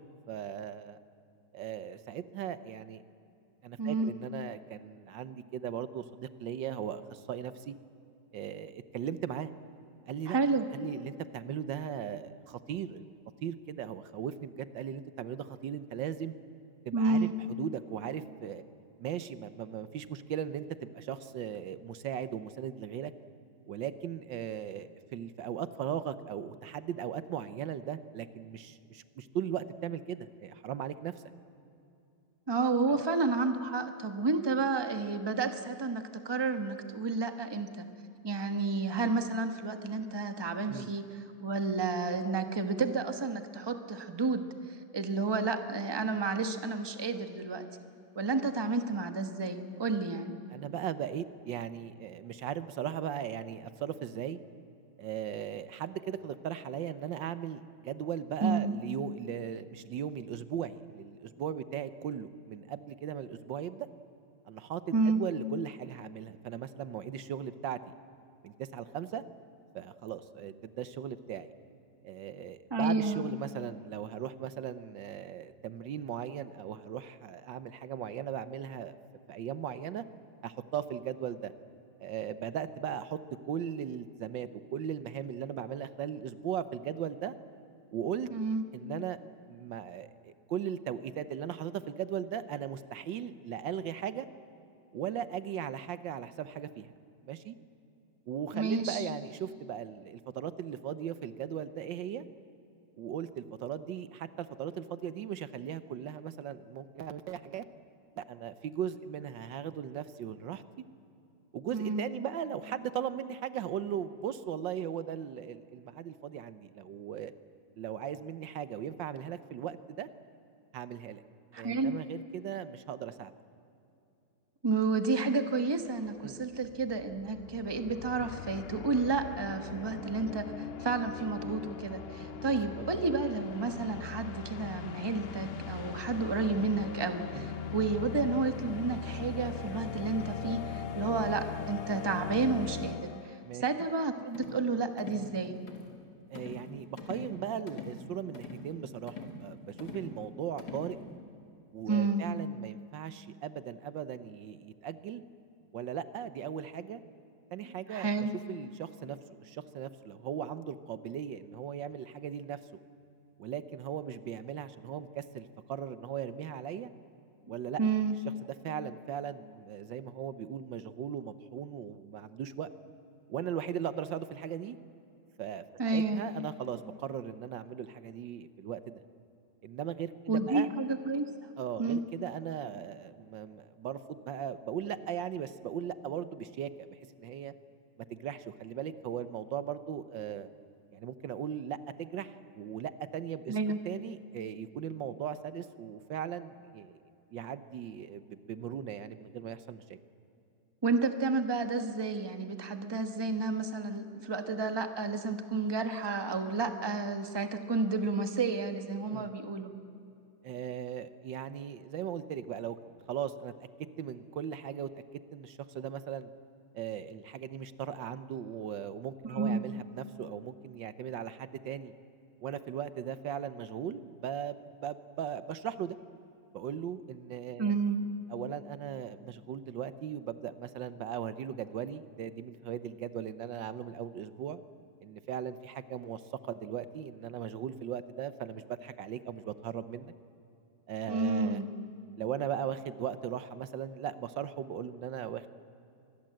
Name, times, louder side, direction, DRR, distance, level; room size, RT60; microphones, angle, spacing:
voice 1, 0.3-1.0 1.5-3.0 3.6-7.7 8.3-9.5 10.0-10.4 10.7-13.0 13.4-16.3 16.8-17.3 17.6-18.6 19.0-23.1 23.7-31.1 32.9-33.0 40.7-40.9 50.5-54.4 55.0-63.9 64.5-67.8 68.4-69.2 69.7-71.5 72.0-79.0 79.3-80.0 80.4-81.5 82.0-83.2 83.4-87.3 87.9-88.3 88.7-89.2 89.5-94.3 94.9-96.9 97.2-97.5 98.3-102.2 103.0-107.6 108.2-110.6 111.5-117.3 117.8-120.1 120.7-121.2 121.6-123.3 126.2-126.4 132.8-132.9 137.3-137.5 143.4-143.6 146.3-151.0 151.7-155.2 155.7-157.0 157.5-158.1 158.5-162.8 163.4-166.9 167.5-167.8 168.6-172.7 173.3-174.8 175.4-179.0 179.6-180.7 181.6-187.5 188.1-190.5 190.9-193.6 193.8-197.0 197.3-200.0 209.1-209.3 210.4-212.8 213.1-213.7 214.0-214.9 215.3-216.3 216.7-221.9 222.4-226.0 226.5-227.7 228.3-234.6 235.0-240.1 240.9-241.6 242.2-245.5, right 9 dB, 80° right, 13 dB, 1.6 m, -38 dB
voice 2, 3.8-4.1 10.3-10.7 16.9-17.3 32.5-37.9 38.2-41.0 41.4-44.5 44.9-47.6 48.1-50.4 58.4-58.7 64.9-65.2 72.7-73.3 88.3-88.6 98.5-99.0 111.7-112.0 121.5-121.9 124.6-143.4 143.6-145.6 151.9-152.2 157.6-158.3 167.5-168.1 175.8-176.2 180.3-181.2 181.8-182.0 193.5-193.8 200.8-209.7 219.2-219.6 227.6-228.0 241.1-241.7, right 4 dB, 15° right, 8 dB, 1.0 m, -31 dB
sound 1, 125.8-125.9 126.1-143.5, left 6 dB, 80° left, 0.5 m, -40 dB
sound 2, 144.3-144.6 145.0-145.3 145.7-145.9 146.3-146.7 147.0-147.3 147.7-148.0 148.3-148.7 149.1-149.4 149.8-150.1 150.6-150.9, left 3 dB, 60° left, 3.1 m, -42 dB
25.5 x 21.0 x 7.7 m, 2.6 s
omnidirectional pair, 2.0 m